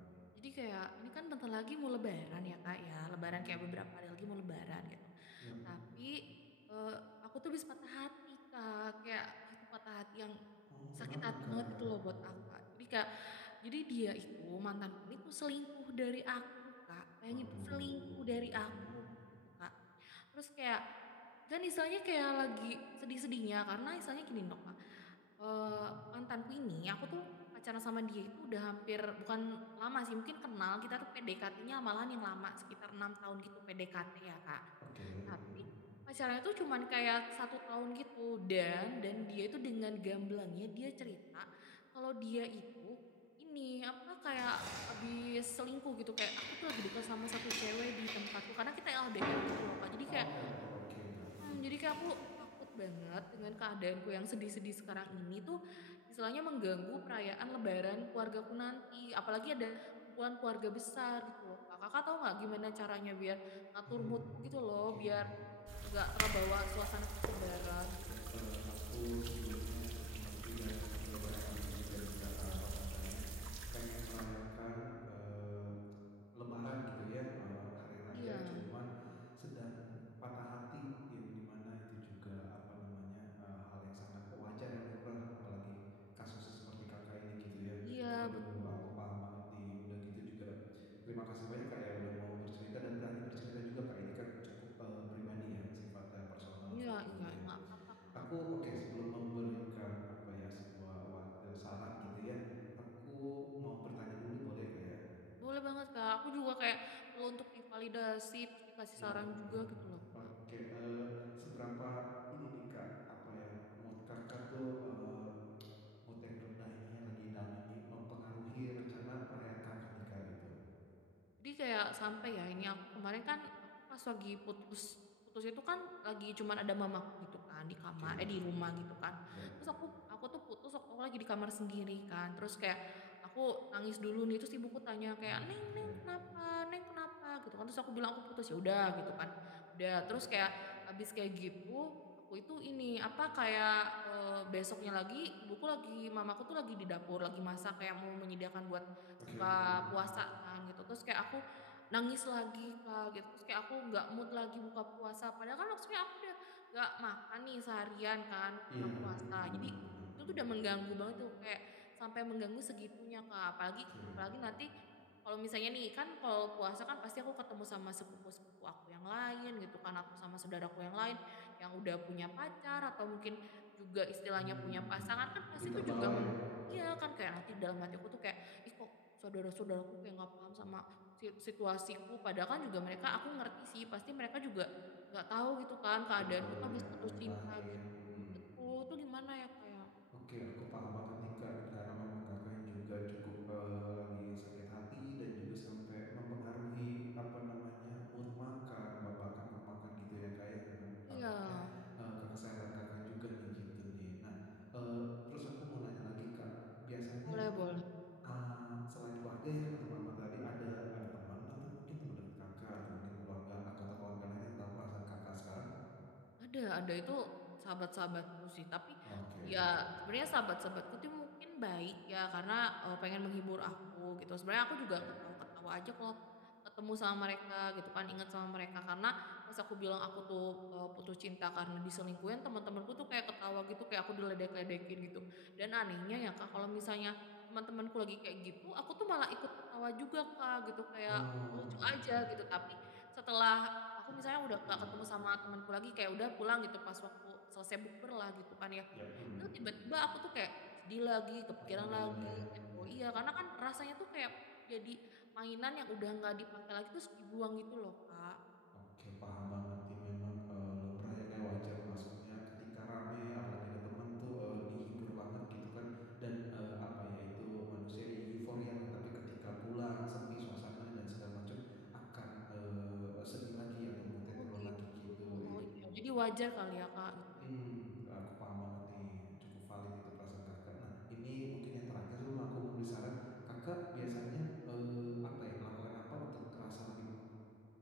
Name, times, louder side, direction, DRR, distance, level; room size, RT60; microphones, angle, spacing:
voice 1, 0.4-6.2 6.7-7.0 7.4-10.4 11.2-19.0 19.6-19.7 20.0-20.8 21.5-27.3 27.6-32.5 32.8-34.6 35.3-35.6 36.1-43.0 43.4-50.2 51.4-52.5 52.7-65.3 65.8-68.0 78.1-78.7 87.8-89.0 96.7-97.6 98.1-98.3 105.4-108.5 108.8-110.3 121.4-123.5 123.9-125.0 125.3-141.9 142.3-149.1 149.4-158.6 159.0-159.7 160.2-163.9 164.2-164.7 165.2-176.3 176.7-178.9 179.2-180.8 181.2-184.7 185.1-187.8 188.0-188.2 188.6-189.9 201.1-201.7 207.3-207.8 216.4-217.3 217.6-219.1 219.5-226.1 226.8-237.2 237.5-239.4 239.7-241.3 241.5-242.6 242.9-243.7 244.0-248.9 249.4-250.1 250.3-250.5 250.8-252.4 252.7-254.3 254.7-258.4 274.3-274.7 275.1-277.5, left 6 dB, 50° left, 12 dB, 0.4 m, -43 dB
voice 2, 3.2-3.6 5.4-5.6 10.7-11.9 17.3-18.2 18.7-19.0 25.7-26.0 35.0-35.6 50.1-51.6 63.9-64.3 64.9-65.3 68.0-75.7 76.3-85.8 86.2-87.8 88.2-100.0 100.3-102.4 103.0-105.0 109.0-109.1 109.4-112.0 112.3-115.3 116.0-120.6 128.0-128.6 129.3-129.5 135.2-136.0 140.0-140.1 149.2-149.8 158.7-160.4 163.9-164.2 174.4-175.1 175.5-176.3 186.2-188.5 189.6-189.8 190.3-201.2 201.4-204.3 204.7-207.5 208.2-215.7 219.0-219.6 241.1-242.2 244.6-244.8 248.9-249.5 251.8-252.4 252.7-252.9 258.7-275.6 277.4-287.1, equal, 30° left, -4 dB, 1.8 m, -48 dB
sound 1, 44.3-45.8 46.2-50.0 50.3-50.7 51.1-53.5, equal, 20° right, 1.9 m, -46 dB
sound 2, 65.7-74.2, right 2 dB, 70° right, 0.7 m, -44 dB
13.5 x 6.8 x 3.8 m, 2.9 s
head